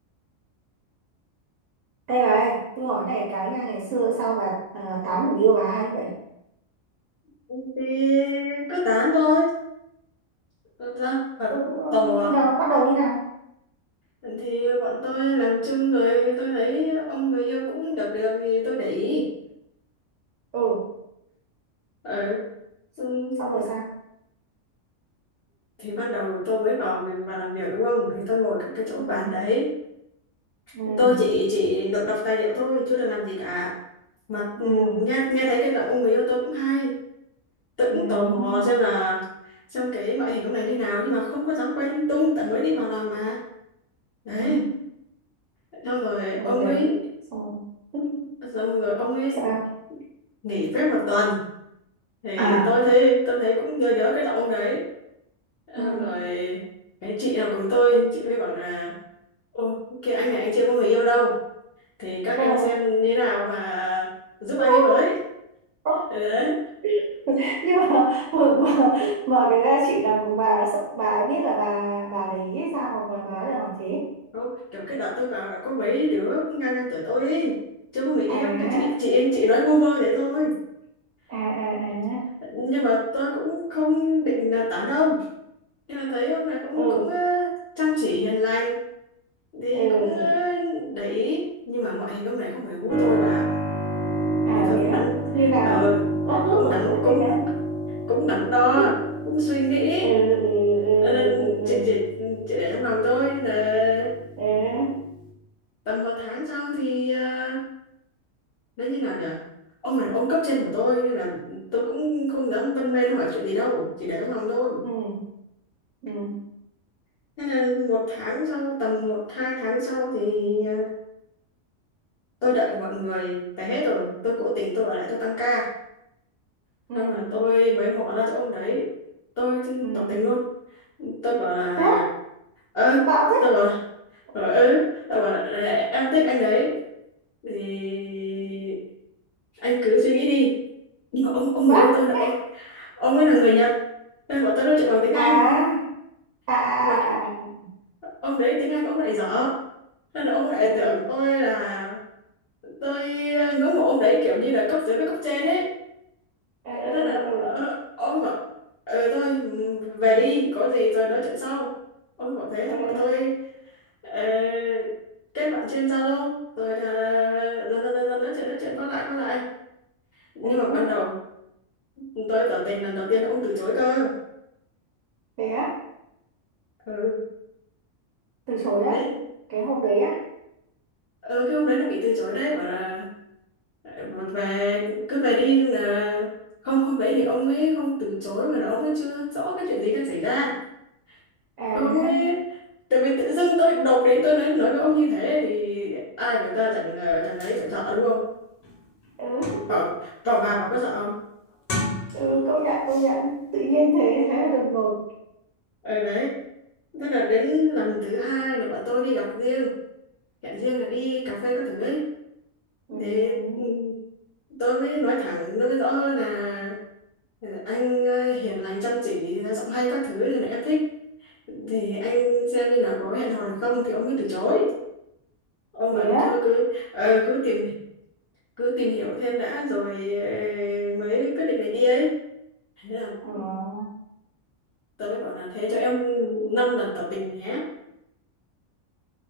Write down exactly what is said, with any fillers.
Ê ơi, tôi hỏi này cái nha, ngày xưa sao mà à, tán được yêu bà hai vậy? Thì cứ tán thôi. Sao bạn Ừ, tò mò à? Bắt đầu bắt đầu như nào? Thì bọn tôi làm chung rồi tôi thấy ông người yêu cũng được được thì tôi để ý. Ừ, Ừ. Xong xong rồi sao? thì ban đầu tôi mới vào vào làm việc đúng không, thì tôi ngồi cái, cái chỗ bàn đấy. Tôi Ừ, chỉ chỉ được đọc tài liệu thôi, chưa được làm gì cả. Mà ừ, ừ, nghe nghe thấy cái giọng ông người yêu tôi cũng hay. Tôi cũng tò ừ, mò xem là xem cái ngoại hình ông này như nào, nhưng mà không có dám quay lung tung tại mới đi vào làm mà. Đấy. Xong rồi xong rồi ông đấy, ấy xong rồi xong rồi ông ấy sao? nghỉ phép một tuần, thì À, tôi thấy tôi thấy cũng nhớ nhớ cái giọng ông đấy. Xong ừ, rồi cái chị nào cùng tôi, chị mới bảo là ô kia anh này anh chưa có người yêu đâu, thì các em ờ, xem như nào mà giúp anh ấy với. ờ, Đấy. nhưng mà, mà mà cái ra chị nào cùng bà sợ bà ấy biết là bà bà để ý hay sao mà bà nói là bằng thế? Ô, kiểu cái đợt tôi vào là có mấy đứa cũng ngang ngang tuổi tôi ấy, chưa có người yêu, cái chị À, chị chị nói vu vơ vậy thôi. à, à, à, Nhưng mà tôi cũng không định là tán đâu, nhưng mà thấy ông này cũng cũng ừ, ờ, chăm chỉ hiền lành thì cũng ừ, ờ, để ý, nhưng mà ngoại hình ông này không phải gu tôi bà. Thì à tôi thế cũng à, đắn. như nào? ờ cũng đắn Như cũng nào? cũng đắn đo, cũng suy nghĩ. Ừ, ừ, Cho ừ, nên chị ừ, chị chị để trong lòng tôi là ừ, ừ. tầm một tháng sau thì ờ, nói như nào nhỉ, ông này ông cấp trên của tôi nên là tôi cũng không dám vân mên hỏi chuyện gì đâu, chỉ để trong lòng thôi. Ừ, ừ, Thế là một tháng sau, tầm một hai tháng sau thì ờ, tôi đợi mọi người về hết rồi, tôi cố tình tôi ở lại tôi tăng ca. Xong là ừ, tôi mới ngỏ ra cho ông đấy, tôi tỏ ừ. tình luôn. Tôi bảo Ơ, là ơ bạo thế. tôi bảo là ờ ơ tôi bảo là "Ờ, em thích anh đấy, thì anh cứ suy nghĩ đi." Nhưng mà ông ông người yêu What? tôi là ông ông ấy là người Nhật, nên bọn tôi nói chuyện bằng tiếng Anh. À, à, Mà à, à, à. ông đấy tiếng Anh ông lại dở, nên là ông lại tưởng tôi là tôi ngưỡng mộ ông đấy, kiểu như là cấp dưới với cấp trên ấy. Ờ, Thế nên là ờ, ờ, ờ, ông bảo ờ thôi ừ, về đi, có gì rồi nói chuyện sau. Ông bảo thế, ờ, xong bọn tôi ờ, kết bạn trên Zalo, rồi là dần dần dần dần nói chuyện nói chuyện qua lại qua lại. ờ, Nhưng mà ban đầu tôi tỏ tình lần đầu tiên ông từ chối cơ. thế á? Ừ. Từ chối á? Đấy. Cái hôm đấy á? Ừ, cái hôm đấy nó bị từ chối đấy, bảo là ờ, về cứ về đi, nhưng là không, hôm đấy thì ông ấy không từ chối mà là ông ấy chưa rõ cái chuyện gì đang xảy ra. Ông À, ấy tại vì tự dưng tôi đột đến tôi nói nói với ông như thế thì ai người ta chẳng ờ, chẳng ấy chẳng sợ đúng không. ừ, Vào vào vào mà có sợ không. ừ, công nhận, công nhận. Tự nhiên thế, thế là đột ngột. Ờ đấy. Thế là đến lần thứ hai là bọn tôi đi gặp riêng, hẹn riêng là đi cà phê các thứ ấy. Thì Ừ, ừ, tôi mới nói thẳng nó mới rõ hơn là ờ, anh ờ, hiền lành chăm chỉ giọng hay các thứ nên là em thích, thì anh xem như là có hẹn hò được không, thì ông ấy từ chối. Ông thế bảo là á? thôi cứ ờ, cứ tìm cứ tìm hiểu thêm đã rồi ờ, mới quyết định này đi ấy. Thế là Ờ, tôi mới bảo là thế cho em năm lần tỏ tình nhé.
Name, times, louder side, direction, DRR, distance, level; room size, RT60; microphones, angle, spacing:
voice 1, 2.1-6.2 11.5-13.3 20.5-20.9 23.4-23.9 28.9-29.3 30.7-31.2 34.6-35.1 37.9-38.7 44.3-44.7 46.4-46.9 47.3-48.3 49.4-49.7 52.4-52.7 55.7-56.3 62.4-62.8 64.5-65.1 65.8-66.0 66.8-74.1 78.3-79.0 81.3-82.3 86.7-87.1 89.7-90.3 94.4-95.9 96.3-97.4 98.8-99.0 100.0-101.9 104.4-104.9 114.8-115.3 116.0-116.4 126.9-127.4 129.8-130.3 131.8-132.2 133.1-133.5 141.6-142.3 145.1-145.8 146.5-147.7 150.6-151.0 156.6-157.5 162.7-163.0 170.4-170.9 175.4-175.8 178.5-179.1 179.5-180.2 191.6-192.3 199.2-199.8 202.1-205.0 212.9-213.8 225.9-226.4 233.2-234.0, right 3 dB, 70° right, -3 dB, 0.9 m, -23 dB
voice 2, 7.5-9.5 10.8-11.5 11.9-12.3 14.2-19.2 22.0-22.4 23.0-23.6 25.8-29.7 31.0-33.7 34.3-36.9 37.8-39.2 39.7-43.4 44.3-44.6 45.8-47.0 48.4-49.4 50.4-51.4 52.2-54.8 55.7-56.6 57.0-59.0 59.5-61.3 62.0-64.1 64.4-65.1 66.1-66.5 67.3-67.4 74.3-77.5 77.9-80.5 82.5-85.2 85.9-88.8 89.5-93.4 94.6-95.2 95.6-96.0 96.5-97.5 98.1-98.9 99.3-100.1 101.0-104.1 105.9-107.6 108.8-109.4 109.8-114.8 117.4-120.9 122.4-125.7 126.9-128.9 129.4-130.4 131.0-132.0 132.7-133.0 133.4-133.7 134.3-136.7 137.4-138.8 139.6-140.5 141.1-142.3 142.7-143.7 144.3-145.4 146.8-147.2 148.2-149.5 150.1-152.0 152.6-155.7 156.7-158.4 158.9-161.7 162.2-163.3 164.0-164.9 165.3-169.5 170.4-171.1 172.0-174.1 176.9-177.2 178.9-179.2 181.2-183.1 184.0-186.3 186.6-190.5 191.7-192.4 192.9-198.2 199.7-201.1 205.8-206.3 206.9-209.7 210.4-212.0 212.9-214.0 214.6-216.8 217.4-220.8 221.5-224.7 225.7-227.7 228.6-232.1 232.8-233.7 235.0-237.6, left 1 dB, 60° left, -7 dB, 0.7 m, -24 dB
Keyboard (musical), 92.9-105.3, right 2 dB, 15° right, 0.4 m, -29 dB
sound 1, 197.1-197.2 197.4-197.6 198.1-198.2 198.6-200.0 200.4-200.7 201.5-202.5 202.9-203.1, left 2 dB, 85° left, 1.0 m, -33 dB
2.3 x 2.3 x 2.4 m, 0.79 s
omnidirectional pair, 1.4 m